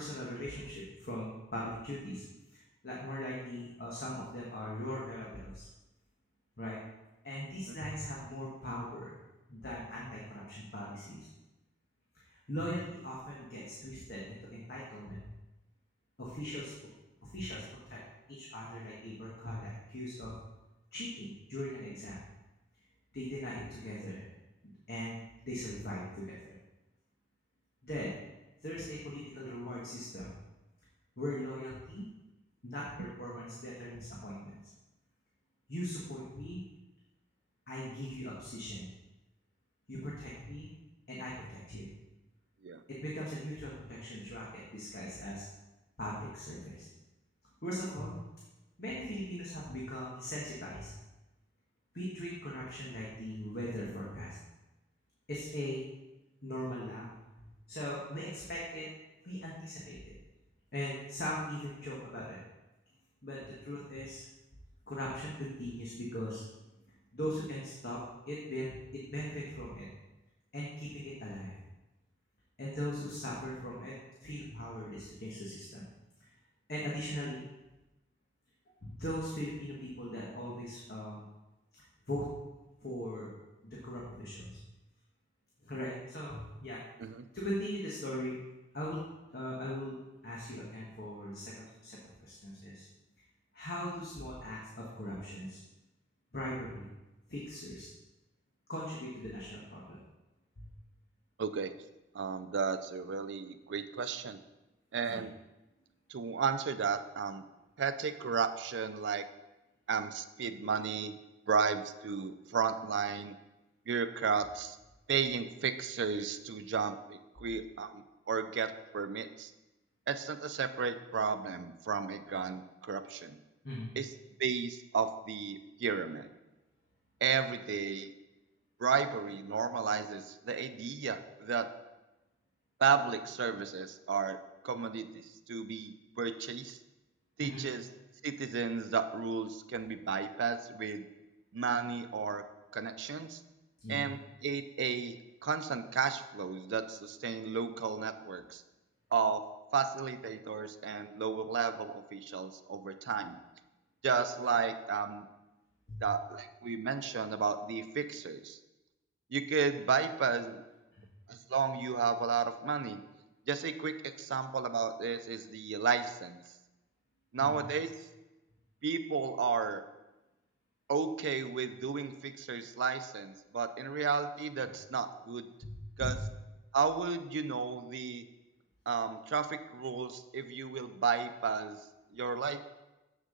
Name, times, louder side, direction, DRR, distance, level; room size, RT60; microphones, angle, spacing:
voice 1, 0.0-2.2 2.5-5.7 6.6-6.8 7.2-9.1 9.5-11.3 12.1-15.3 16.2-16.7 17.2-18.0 18.3-20.3 20.9-22.2 23.1-24.2 24.9-25.2 25.4-26.5 27.8-28.1 28.6-30.3 31.2-32.1 32.6-34.5 35.7-36.6 37.7-38.9 39.9-40.7 41.1-41.9 42.9-45.5 46.0-46.9 47.6-48.2 48.8-50.9 51.9-54.4 55.3-55.8 56.4-57.1 57.7-58.9 59.2-60.1 60.7-62.4 63.2-64.3 64.9-66.4 67.1-68.0 68.3-69.9 70.5-71.6 72.6-73.9 74.2-75.9 76.7-77.5 78.8-81.2 81.7-82.3 82.8-83.3 83.6-84.6 85.6-86.8 87.3-88.4 88.7-89.0 89.3-90.0 90.2-92.8 93.5-95.6 96.3-96.8 97.3-97.9 98.7-100.0 100.6-100.7 105.1-105.2 123.6-123.9 137.4-137.6 143.8-144.0 155.9-156.0 160.9-161.0 167.4-167.6 175.6-176.1, equal, 55° left, -5 dB, 1.3 m, -40 dB
voice 2, 101.4-101.7 102.1-104.4 104.9-105.3 106.1-107.4 107.8-109.3 109.9-111.1 111.5-113.3 113.9-114.8 115.1-119.5 120.1-123.4 124.0-124.1 124.4-126.3 127.2-128.1 128.8-131.7 132.8-134.4 134.6-136.8 137.4-137.9 138.2-141.1 141.5-142.4 142.7-143.4 143.9-145.2 145.4-148.6 149.1-149.4 149.7-153.4 154.0-155.3 156.0-158.6 159.3-160.6 161.3-163.0 163.5-166.4 167.3-167.9 168.8-169.8 170.9-175.5 176.0-176.2 176.7-178.2 178.9-181.8 182.1-182.6, right 6 dB, 90° right, 11 dB, 0.5 m, -33 dB
7.3 x 6.4 x 3.8 m, 1.0 s
head